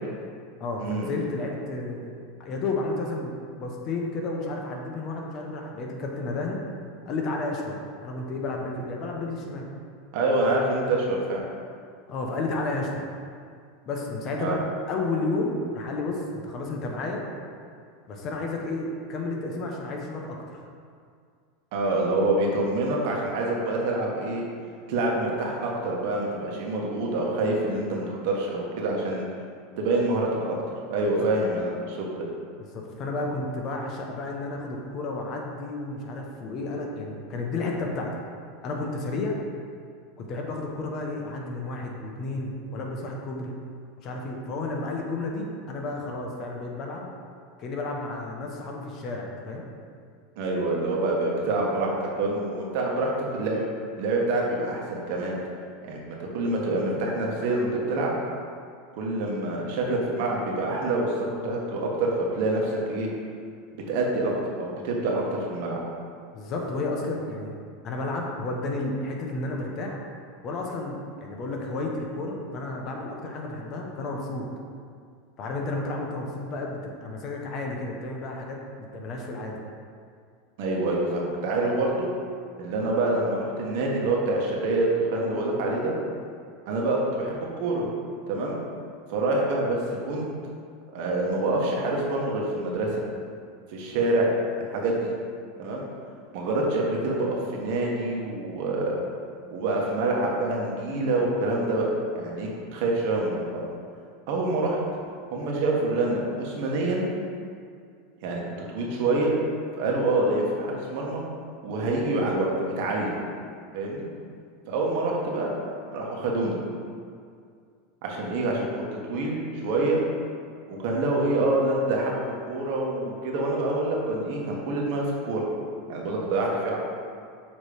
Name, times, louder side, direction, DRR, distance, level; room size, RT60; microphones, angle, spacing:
voice 1, 0.6-2.1 2.4-6.6 7.1-9.7 12.1-13.0 13.9-14.6 14.9-17.2 18.1-20.6 31.2-31.3 32.6-38.1 38.6-39.3 40.2-43.5 44.0-47.1 47.6-49.6 66.3-67.5 67.8-70.0 70.4-74.5 75.4-79.6, left 2 dB, 40° left, 0 dB, 1.0 m, -32 dB
voice 2, 10.1-11.4 14.4-14.6 21.7-24.4 24.9-29.2 29.8-30.6 30.9-32.2 50.4-53.7 54.0-55.3 55.8-58.2 58.9-63.1 63.9-65.8 80.6-82.1 82.6-85.9 86.7-87.8 88.3-88.6 89.1-90.3 90.9-93.0 93.7-94.3 94.7-95.1 95.6-95.8 96.3-98.9 99.5-103.6 104.3-104.8 105.3-107.1 108.2-108.4 108.7-109.3 109.7-111.2 111.6-113.2 113.7-114.1 114.7-115.5 115.9-116.6 118.0-118.8 119.1-120.0 120.7-125.4 125.9-126.8, right 2 dB, 65° right, -2 dB, 1.4 m, -26 dB
7.1 x 3.2 x 5.0 m, 2.2 s
supercardioid pair, 135°, 0 cm